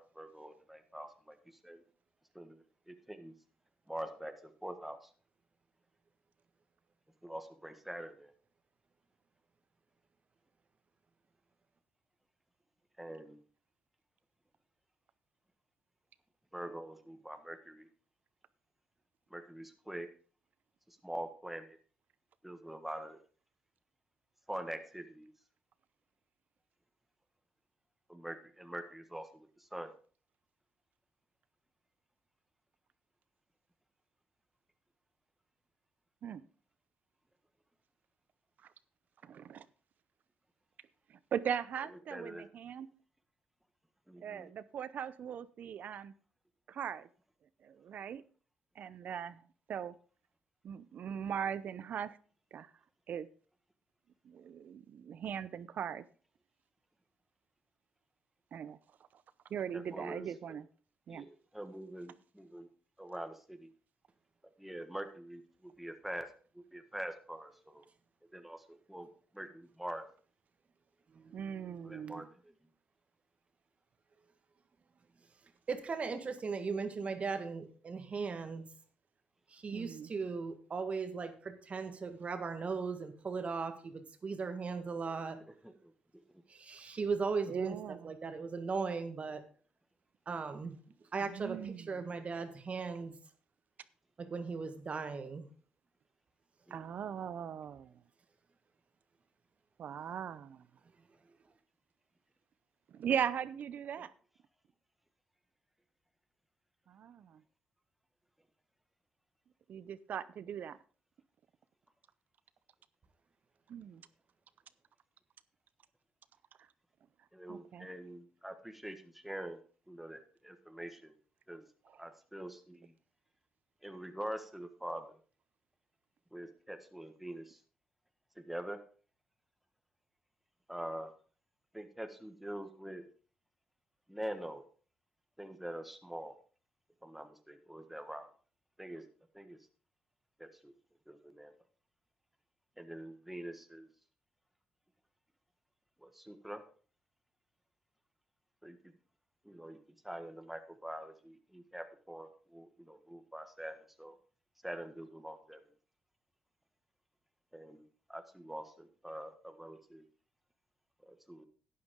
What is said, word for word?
Virgo in the ninth house. And like you said, it pings Mars back to the fourth house. It could also bring Saturn in. And Virgo is ruled by Mercury. Mercury is quick. It's a small planet. Deals with a lot of fun activities. But Mercury, and Mercury is also with the Sun. Hmm. But that house though with the hand, mm-hmm. uh, the fourth house rules the um, cards, right? And uh, so M- Mars in Hasta is uh, hands and cards. Anyway, you already did that. I just want to, yeah. Her moving, moving around the city. Yeah, Mercury would be a fast, would be a fast car. So, and then also, well, Mercury, Mars. Mm. Mars. It's kind of interesting that you mentioned my dad in, in hands. He used mm. to always like pretend to grab our nose and pull it off. He would squeeze our hands a lot. He was always doing yeah. stuff like that. It was annoying, but um, I actually have a picture of my dad's hands, like when he was dying. Oh, wow. Yeah, how do you do that? Ah, you just thought to do that. Hmm. And, okay. and I appreciate you sharing, you know, that information, because I still see, in regards to the father, with Ketu and Venus together, uh, I think Ketu deals with nano, things that are small, if I'm not mistaken, or is that right? I think it's I think it's Ketu that deals with nano, and then Venus is what, Sutra. So you could, you know, you could tie in the microbiology in Capricorn, you know, ruled by Saturn. So Saturn deals with longevity. And I too lost a, uh, a relative uh, to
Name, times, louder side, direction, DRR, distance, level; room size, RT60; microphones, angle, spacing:
voice 1, 0.0-1.8 2.3-3.3 3.9-5.1 7.2-8.3 13.0-13.4 16.5-17.9 19.3-20.1 20.9-21.8 22.4-23.2 24.5-25.3 28.1-29.9 42.1-42.5 44.1-44.5 59.7-60.6 61.1-62.7 63.0-63.7 64.6-66.3 66.5-67.8 68.3-69.1 69.3-70.1 71.8-72.5 85.6-85.9 96.7-96.9 104.0-104.1 117.3-119.6 119.9-121.1 121.5-121.7 122.0-122.9 123.8-125.2 126.3-127.6 128.3-128.8 130.7-131.1 131.7-133.0 134.1-134.6 135.4-136.4 137.0-138.3 138.8-139.0 139.3-139.6 140.4-140.7 141.1-141.5 142.8-143.9 146.0-146.6 148.6-148.8 149.4-154.1 154.6-155.6 157.5-160.1 161.0-161.5, right 1 dB, 5° right, 6 dB, 1.5 m, -45 dB
voice 2, 39.2-39.6 41.1-42.9 44.2-46.1 46.7-47.1 47.6-48.2 48.8-50.0 50.6-52.2 52.5-52.7 53.1-53.3 54.2-56.0 58.5-58.8 59.5-60.7 61.1-61.3 71.3-72.3 79.7-80.1 87.5-88.0 91.2-91.9 96.7-98.0 99.8-100.7 102.9-104.1 106.9-107.4 109.7-110.8 113.7-114.0 117.5-117.9 121.9-122.0, right 8 dB, 65° right, 17 dB, 0.7 m, -39 dB
voice 3, 71.1-72.2 75.7-78.7 79.5-85.4 86.5-89.4 90.2-90.8 91.1-93.2 94.2-95.5, right 4 dB, 45° right, 8 dB, 1.6 m, -38 dB
12.0 x 9.5 x 3.7 m, 0.40 s
cardioid pair, 75°, 3 cm